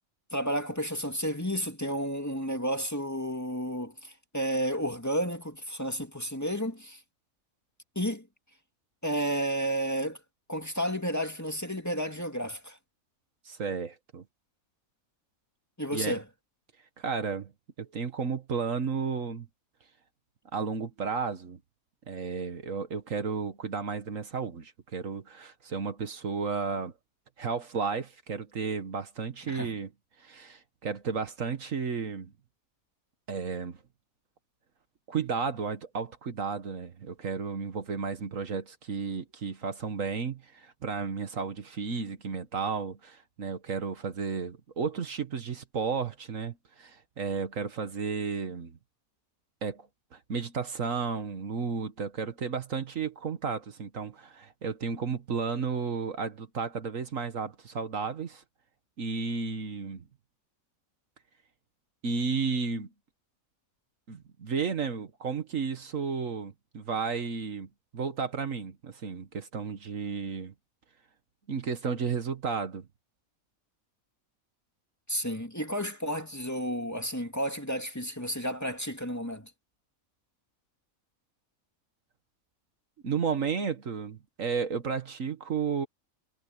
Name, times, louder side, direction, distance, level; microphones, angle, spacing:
voice 1, 0.3-7.0 8.0-8.3 9.0-10.2 10.5-12.8 15.8-16.2 29.5-29.7 75.1-79.5, equal, 10° left, 2.3 m, -32 dB
voice 2, 13.4-14.2 15.9-16.2 17.0-17.5 17.8-19.5 20.5-21.6 22.1-26.9 27.4-29.9 30.2-32.3 33.3-33.8 35.1-48.8 49.6-49.9 50.1-58.4 59.0-60.0 62.0-62.9 64.1-67.7 67.9-70.5 71.5-72.9 83.0-85.9, right 5 dB, 65° right, 1.8 m, -33 dB
omnidirectional pair, 1.5 m